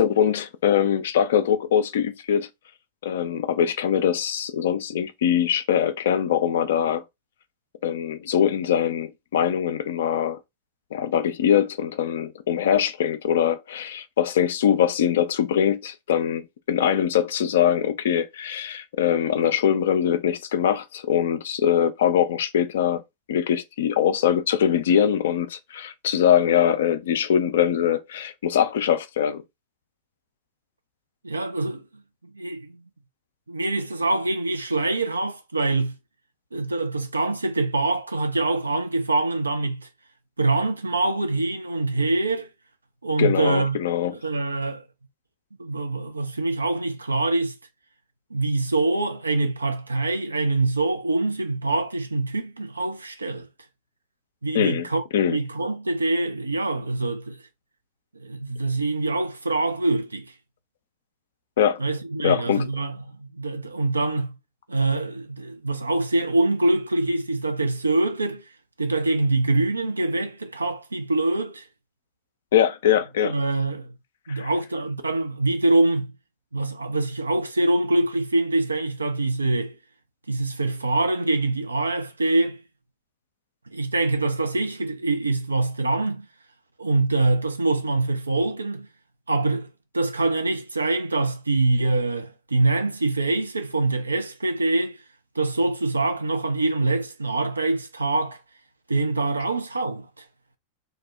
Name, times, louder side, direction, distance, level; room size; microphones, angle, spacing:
voice 1, 0.0-2.5 3.0-7.0 7.8-10.4 10.9-23.0 23.3-29.4 43.2-44.2 54.5-54.9 55.1-55.4 61.6-61.8 62.2-62.7 72.5-73.3 74.3-74.5, left 9 dB, 60° left, 0.3 m, -22 dB
voice 2, 31.2-32.0 32.3-32.8 33.5-35.9 36.5-39.9 40.4-42.5 43.0-43.8 44.1-44.9 45.6-47.6 48.3-53.5 54.4-57.4 58.2-60.3 61.8-64.4 64.7-68.4 68.8-71.7 73.2-74.0 74.3-76.1 76.5-79.7 80.3-82.6 83.7-86.3 86.8-88.9 89.3-95.0 95.4-98.4 98.9-100.2, right 2 dB, 80° right, 0.4 m, -24 dB
2.3 x 2.0 x 3.3 m
figure-of-eight pair, 90°, 0 cm